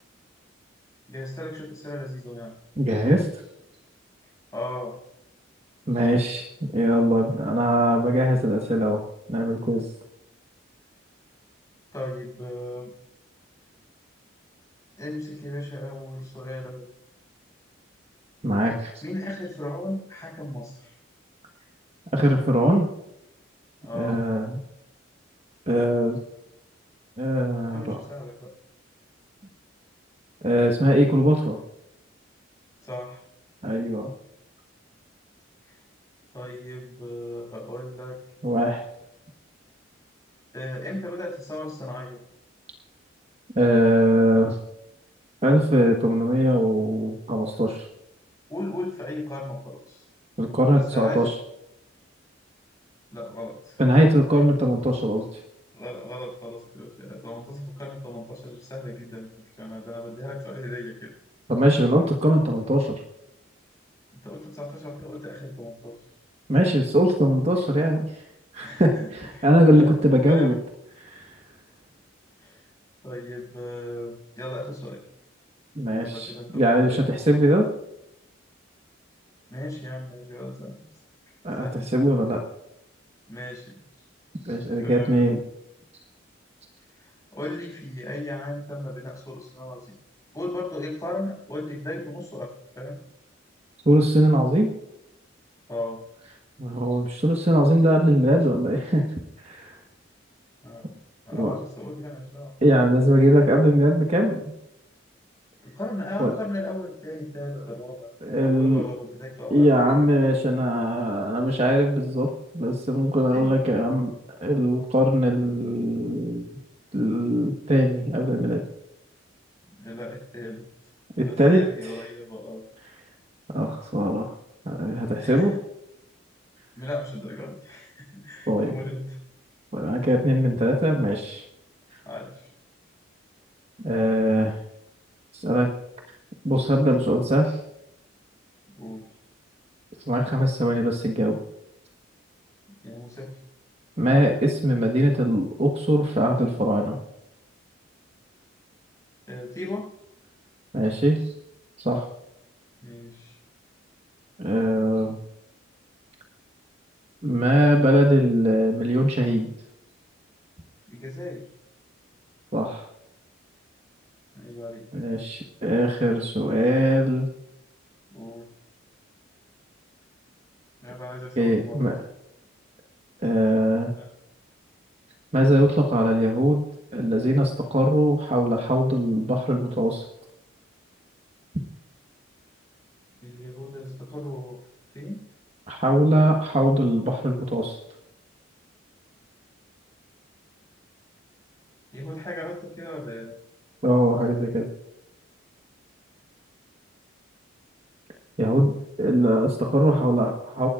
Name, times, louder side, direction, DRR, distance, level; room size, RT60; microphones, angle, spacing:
voice 1, 1.1-2.5 4.5-4.9 11.9-12.9 15.0-16.9 19.0-20.9 23.8-24.2 27.7-28.5 32.8-33.2 35.6-35.8 36.3-38.2 40.5-42.2 48.5-50.1 50.7-51.2 53.1-53.8 55.7-59.3 59.6-61.1 64.1-66.0 68.6-69.9 70.2-70.5 72.4-72.7 73.0-75.0 76.0-77.0 79.5-80.9 81.6-81.9 83.3-84.0 84.8-85.2 86.9-90.0 90.3-93.0 95.7-96.0 100.6-100.8 101.3-102.5 105.6-108.1 108.4-110.2 113.3-113.8 119.6-120.7 121.2-122.7 125.2-125.6 126.8-129.2 132.0-132.5 138.8-139.1 142.7-143.4 149.3-149.9 152.8-153.4 160.9-161.5 164.3-164.8 168.1-168.5 170.8-171.9 174.0-174.1 183.2-184.6 184.9-185.3 191.9-193.4, left 1 dB, 15° left, -3 dB, 7.2 m, -36 dB
voice 2, 2.8-3.3 5.9-9.0 9.3-9.9 18.4-18.9 22.1-22.9 23.9-24.6 25.7-26.2 27.2-28.0 30.4-31.6 33.6-34.1 38.4-38.8 43.5-44.6 45.4-47.9 50.4-51.3 53.8-55.3 61.5-63.0 66.5-68.2 68.5-70.5 71.0-71.3 75.7-77.7 81.4-82.4 84.4-85.4 93.8-94.7 96.6-99.1 99.4-99.8 101.3-101.5 102.6-104.5 106.2-106.3 108.2-108.8 109.5-114.1 114.4-116.5 116.9-118.6 121.2-121.6 123.5-124.3 124.6-125.5 128.5-128.7 129.7-131.4 133.8-134.6 135.3-135.7 136.4-137.6 140.1-141.4 144.0-147.0 150.7-151.3 151.8-152.1 154.4-155.1 157.2-159.5 162.5-162.9 164.9-167.3 171.4-171.9 173.2-173.9 175.3-176.6 176.9-180.0 185.7-187.8 193.8-194.7 198.4-200.7, equal, 30° right, 2 dB, 1.3 m, -21 dB
27.5 x 12.0 x 2.5 m, 0.82 s
head